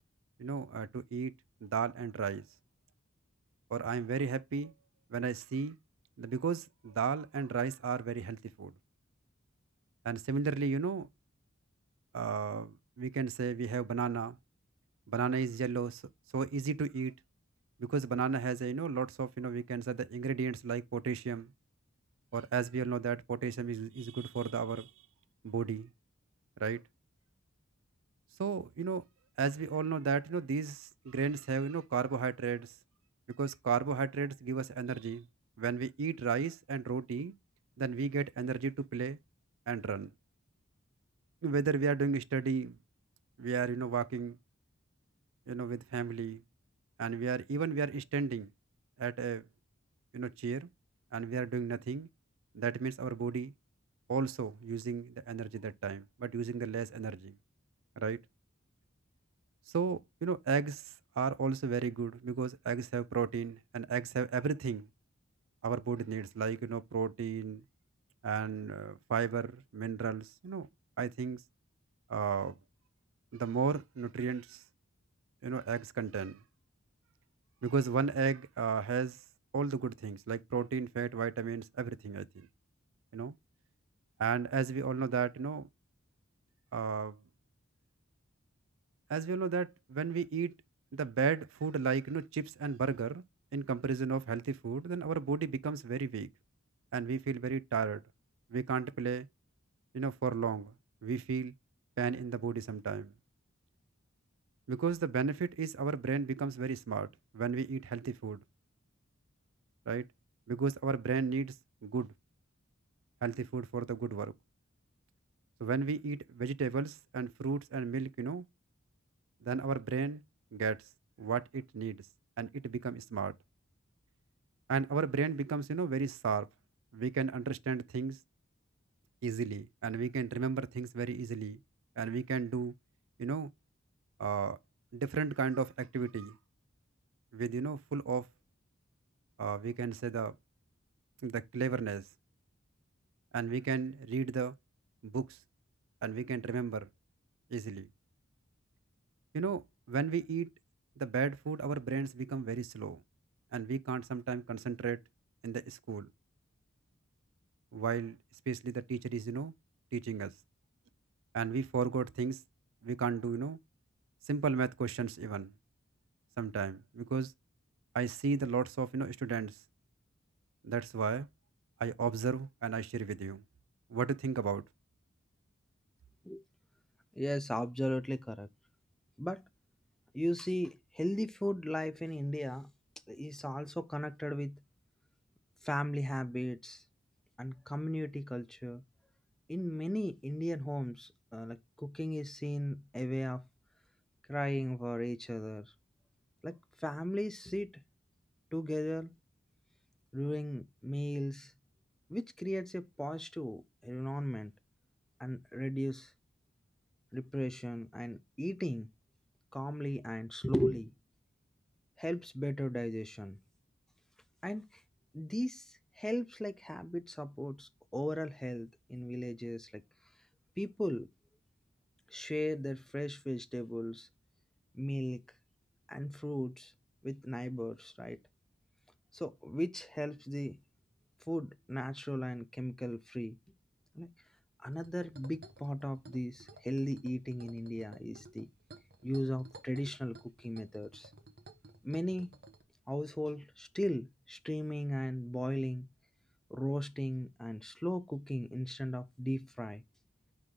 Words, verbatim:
you know, uh, to eat dal and rice. Or I am very happy when I see the, because dal and rice are very healthy food. And similarly, you know, uh, we can say we have banana. Banana is yellow, so, so easy to eat because banana has a, you know lots of, you know we can say the ingredients like potassium, or as we all know that potassium is, is good for the, our body, right? So, you know, as we all know that, you know, these grains have, you know, carbohydrates, because carbohydrates give us energy. When we eat rice and roti, then we get energy to play and run. Whether we are doing study, we are, you know, walking, you know, with family, and we are even we are standing at a, you know, chair, and we are doing nothing. That means our body also using the energy that time, but using the less energy, right? So, you know, eggs are also very good because eggs have protein and eggs have everything our body needs, like, you know, protein and uh, fiber, minerals. You know, I think uh, the more nutrients, you know, eggs contain, because one egg uh, has all the good things like protein, fat, vitamins, everything, I think, you know. And as we all know that, you know, uh, as we all know that when we eat the bad food like, you know, chips and burger in comparison of healthy food, then our body becomes very weak and we feel very tired. We can't play, you know, for long. We feel pain in the body sometime, because the benefit is our brain becomes very smart when we eat healthy food, right? Because our brain needs good healthy food for the good work. So when we eat vegetables and fruits and milk, you know, then our brain gets what it needs and it becomes smart, and our brain becomes, you know, very sharp. We can understand things easily and we can remember things very easily, and we can do, you know, uh, different kind of activity with, you know, full of, uh, we can say the the cleverness, and we can read the books and we can remember easily. You know, when we eat the bad food, our brains become very slow and we can't sometimes concentrate in the school, while especially the teacher is, you know, teaching us, and we forgot things. We can't do, you know, simple math questions even sometime, because I see the lots of, you know, students. That's why I observe and I share with you. What do you think about? Yes, absolutely correct. But you see, healthy food life in India is also connected with family habits and community culture. In many Indian homes, uh, like cooking is seen a way of crying for each other. Like families sit together during meals, which creates a positive environment and reduce depression, and eating calmly and slowly helps better digestion, and this helps like habit supports overall health in villages. Like people share their fresh vegetables, milk, and fruits with neighbors, right? So which helps the food natural and chemical free. Like another big part of this healthy eating in India is the use of traditional cooking methods. Many households still steaming and boiling, roasting and slow cooking instead of deep fry.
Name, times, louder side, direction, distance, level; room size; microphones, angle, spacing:
voice 1, 0.4-1.3 1.6-2.4 3.7-4.7 5.1-5.8 6.2-8.7 10.0-11.1 12.1-14.4 15.1-16.0 16.3-17.1 17.8-21.5 22.3-24.9 25.4-25.9 26.6-26.8 28.4-29.0 29.4-32.7 33.4-35.3 35.6-37.3 37.8-39.2 39.7-40.1 41.4-42.8 43.4-44.4 45.5-46.4 47.0-48.5 49.0-49.5 50.1-50.7 51.1-52.1 52.5-53.5 54.1-57.3 58.0-58.2 59.7-60.8 61.2-64.9 65.6-67.6 68.2-70.7 71.0-71.4 72.1-72.5 73.3-74.6 75.4-76.4 77.6-79.2 79.5-82.5 83.1-83.3 84.2-85.7 86.7-87.2 89.1-90.5 90.9-93.2 93.5-96.3 96.9-98.0 98.5-99.3 99.9-100.7 101.0-101.5 102.0-103.1 104.7-107.1 107.3-108.4 109.9-110.0 110.5-111.5 111.8-112.1 113.2-114.3 115.6-118.5 119.4-120.2 120.5-120.8 121.2-122.0 122.4-123.3 124.7-126.5 126.9-128.2 129.2-131.6 132.0-132.7 133.2-133.5 134.2-134.6 134.9-136.4 137.3-138.3 139.4-140.3 141.2-142.0 143.3-144.5 145.0-145.3 146.0-146.9 147.5-147.9 149.3-149.6 149.9-150.5 151.0-153.0 153.5-155.0 155.4-156.1 157.7-158.2 158.5-159.5 159.9-160.3 161.3-162.4 162.8-163.6 164.3-165.5 166.4-167.3 167.9-169.5 170.6-171.3 171.8-173.4 173.9-174.6, right 5 dB, 80° right, 0.4 m, -34 dB
voice 2, 177.2-178.5 179.2-179.4 180.1-182.7 183.1-184.6 185.6-186.8 187.4-188.8 189.5-193.5 194.3-195.7 196.4-197.8 198.5-199.1 200.1-201.5 202.1-204.5 205.2-206.1 207.1-208.9 209.5-210.9 212.0-213.4 214.4-214.8 215.1-219.8 220.6-221.1 222.1-224.1 224.7-225.2 225.9-226.7 227.0-228.2 229.1-230.6 231.3-233.4 233.9-234.1 234.6-238.5 239.0-241.1 241.8-242.3 242.9-245.9 246.5-249.8, equal, 5° left, 0.3 m, -37 dB
sound 1, 234.7-242.6, right 2 dB, 50° right, 0.9 m, -55 dB
6.1 x 4.9 x 3.7 m
head